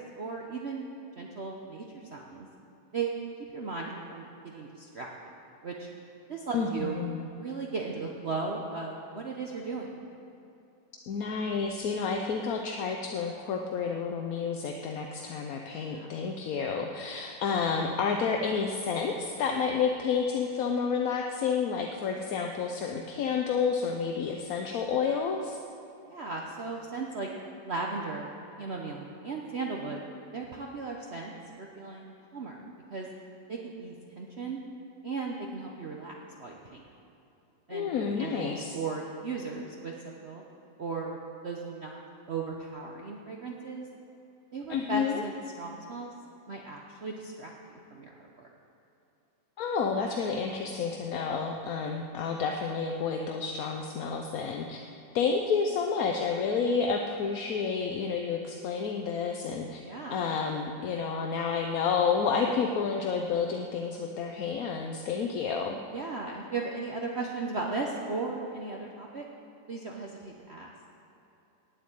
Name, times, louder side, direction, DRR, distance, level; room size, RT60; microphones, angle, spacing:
voice 1, 0.2-0.8 1.2-2.5 2.9-3.1 3.5-5.1 5.6-5.9 6.3-7.0 7.4-9.9 15.8-16.1 26.1-27.3 27.6-28.3 28.6-30.0 30.3-33.1 33.5-34.6 35.0-36.8 37.7-37.9 38.2-39.9 40.2-40.4 40.8-41.2 41.4-42.0 42.3-43.9 44.5-46.1 46.5-47.5 47.9-48.5 59.8-60.2 65.9-69.2 69.7-70.7, right 4 dB, 45° right, -1 dB, 0.9 m, -36 dB
voice 2, 6.5-7.2 11.1-25.6 37.7-38.8 44.7-45.2 49.6-54.8 55.1-59.8 60.1-65.8, left 5 dB, 60° left, 3 dB, 1.0 m, -30 dB
9.3 x 8.4 x 8.8 m, 2.9 s
omnidirectional pair, 2.0 m